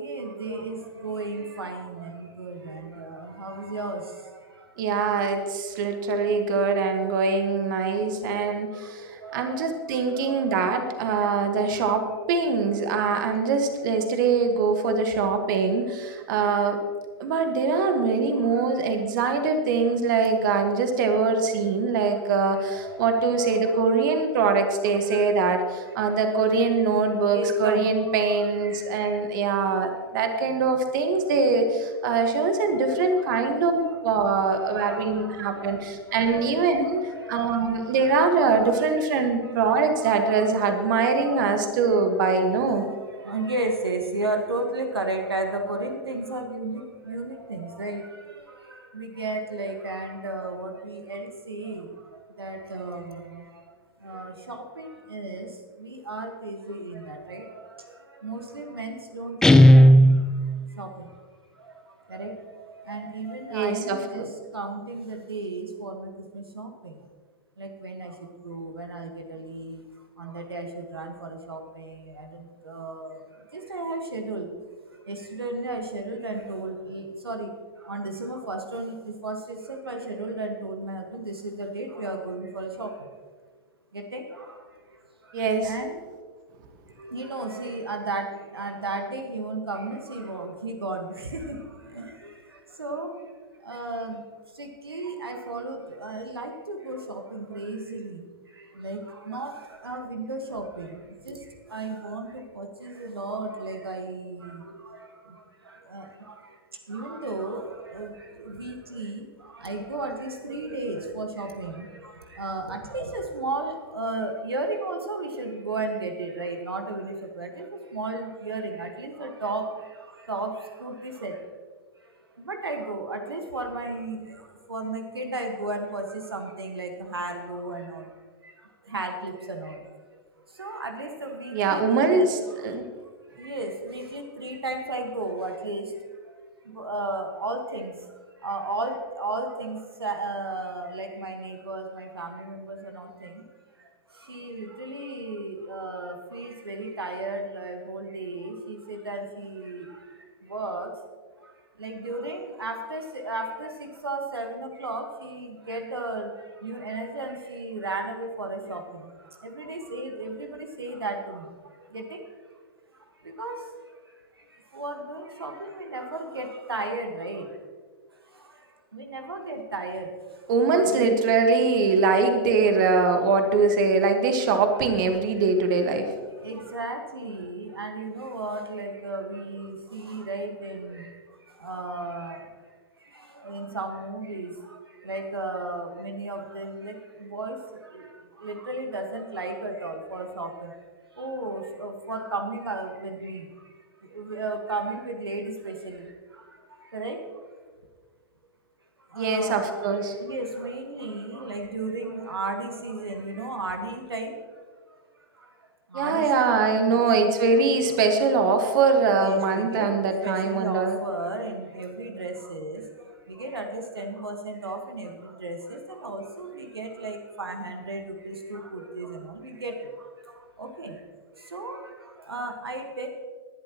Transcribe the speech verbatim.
It is going fine and good. And uh, how's yours? Yeah, it's literally good and going nice. And I'm just thinking that uh, the shoppings, uh, I'm just yesterday go for the shopping, uh, but there are many more excited things like I'm just ever seen. Like uh, what to say, the Korean products, they say that uh, the Korean notebooks, Korean paints, and yeah, that kind of things. They uh, shows a different kind of uh, where we happen, and even um, there are uh, different different products that is admiring us to buy, no? Uh, yes, yes, you are totally correct. And the Korean things are unique, unique things, right? We get like, and uh, what we else say that um, uh, shopping is we are crazy in that, right? Mostly men's don't like that shopping, correct? And even I Yes, of am course. just counting the days for my Christmas shopping. Like when I should go, when I'll get a leave, on that day I should run for a shopping. And it, uh, just I have scheduled. Yesterday only I scheduled and told me, sorry, on December first, on the first itself I scheduled and told my husband, this is the date we are going for a shopping. Getting? Yes. And you know, see, at that at that day he won't come, means he won't, he gone. So, uh, strictly, I follow. I like to go shopping crazily, like not a window shopping. Just I want to purchase a lot. Like I, uh, even though uh, weekly I go at least three days for shopping. Uh, at least a small uh, earring also we should go and get it, right? Not a window shopping. At least a small earring. At least a top top kurti set, but I go at least for my for my kid. I go and purchase something like hair bow and all, hair clips and all. So at least a Yeah, weekly three women's. times. Yes, weekly three times I go at least. Uh, all things, uh, all all things uh, like my neighbors, my family members, and all things. She literally uh, feels very tired like whole day. She said that she works like during after si- after six or seven o'clock, she get a new energy and she ran away for a shopping. Every day say everybody say that to me. Getting, because for doing shopping we never get tired, right? We never get tired. Women's literally like their uh, what to say, like they shopping every day to day life. Exactly, and you know what? Like uh, we see right in uh, in some movies, like uh, many of them, like boys literally doesn't like at all for shopping. Oh, sh- uh, for coming out with me, uh, coming with ladies especially, correct? Yes, of Uh, course. yes, mainly like during R D season, you know, R D time, R D Yeah, yeah, season. I know. It's very special offer uh, Yes, we month and get the time special and all. offer in every dresses. We get at least ten percent off in every dresses, and also we get like five hundred rupees two kurtis and all. We get it. Okay. So uh, I take.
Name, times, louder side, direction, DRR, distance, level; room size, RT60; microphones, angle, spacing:
voice 1, 0.0-4.8 5.1-5.5 5.8-7.1 7.7-11.9 13.8-13.9 16.1-16.6 17.2-17.6 18.0-19.2 20.2-20.7 21.6-21.7 22.1-24.3 24.7-26.7 27.1-29.3 29.5-30.0 32.0-34.1 34.4-39.1 39.4-61.3 61.5-67.1 67.6-69.8 70.2-74.5 74.9-83.1 83.9-86.0 86.9-93.3 93.6-94.2 94.5-121.5 122.0-129.9 130.5-132.9 133.3-136.4 136.6-143.5 143.8-150.9 151.4-162.3 162.9-167.6 168.1-171.2 172.5-172.9 175.0-175.8 176.0-182.5 183.0-190.8 191.1-197.6 199.0-204.6 204.9-207.1 207.5-207.7 209.1-223.1, right 2 dB, 85° right, 4 dB, 1.5 m, -35 dB
voice 2, 4.8-9.0 9.3-12.0 12.3-16.8 17.2-37.0 37.3-42.8 63.5-64.3 85.3-85.7 131.5-132.4 132.6-132.8 170.5-176.1 199.2-200.1 205.9-211.0, right 4 dB, 55° right, 6 dB, 1.5 m, -23 dB
Guitar, 59.4-60.7, equal, 5° left, 0.4 m, -14 dB
19.5 x 11.0 x 3.0 m, 1.5 s
figure-of-eight pair, 100°, 13 cm